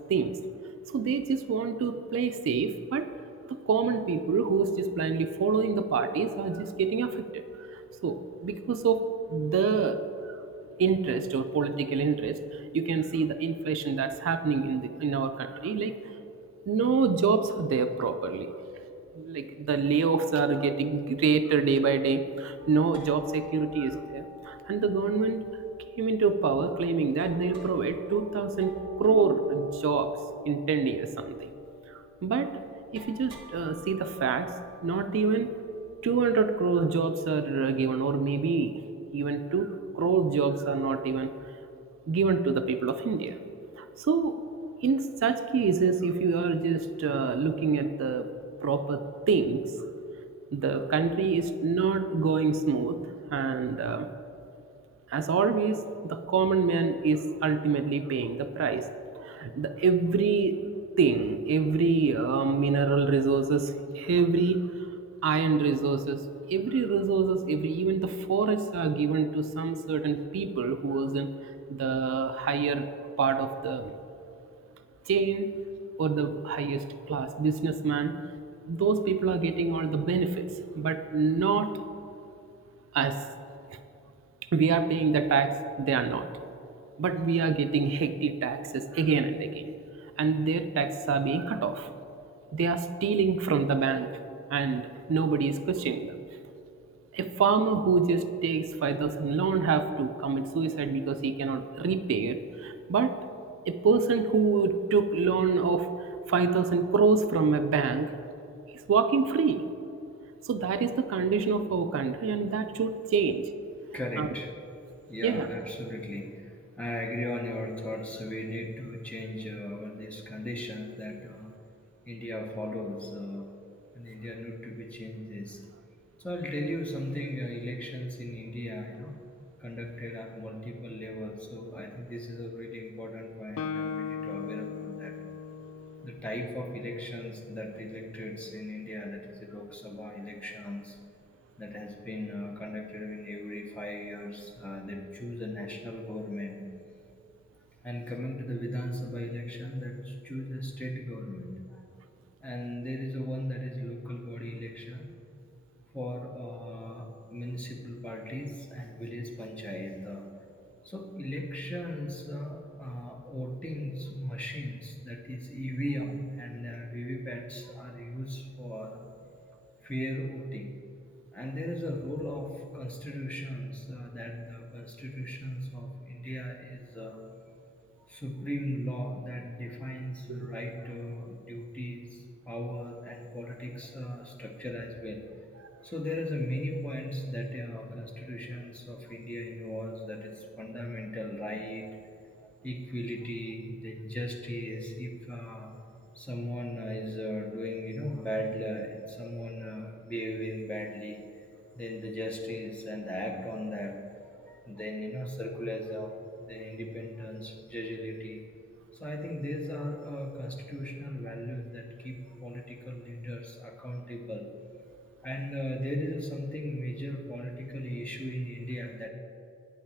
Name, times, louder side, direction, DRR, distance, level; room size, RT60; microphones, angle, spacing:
voice 1, 0.9-3.1 3.7-7.4 8.0-10.0 10.8-12.4 12.7-15.9 16.7-18.5 19.2-25.4 26.0-30.1 30.4-31.5 31.9-32.6 32.9-34.5 34.8-35.5 36.0-38.8 39.1-41.3 42.1-43.3 43.8-44.3 44.8-48.3 48.6-49.0 49.3-49.6 50.5-53.0 53.3-54.1 55.1-58.8 59.2-60.7 61.0-64.7 65.2-66.2 66.5-71.3 71.7-72.9 73.2-73.9 75.1-75.5 76.0-78.1 78.7-80.4 80.8-81.7 82.9-83.2 84.5-85.5 85.8-86.3 87.0-89.7 90.2-91.9 92.5-94.1 94.5-96.2 97.1-103.1 103.7-105.9 106.3-108.1 108.9-109.7 110.5-113.4 114.2-114.3 115.2-115.5, right 5 dB, 75° right, 10 dB, 0.3 m, -26 dB
sound 1, 22.6-36.4, left 1 dB, 25° right, 0.9 m, -44 dB
voice 2, 113.9-114.5 115.1-121.5 122.0-123.5 123.9-125.6 126.2-129.1 129.6-135.2 136.0-141.0 141.6-146.6 147.8-151.8 152.4-155.2 155.9-160.3 160.8-169.0 169.8-170.7 171.3-177.2 178.0-185.2 185.8-192.0 192.4-195.8 196.1-201.2 201.7-204.0 204.5-208.4 208.9-214.5 215.2-219.1, equal, 5° left, 1 dB, 0.6 m, -37 dB
Guitar, 133.6-137.2, left 6 dB, 75° left, 0.3 m, -38 dB
8.9 x 5.5 x 3.4 m, 2.7 s
head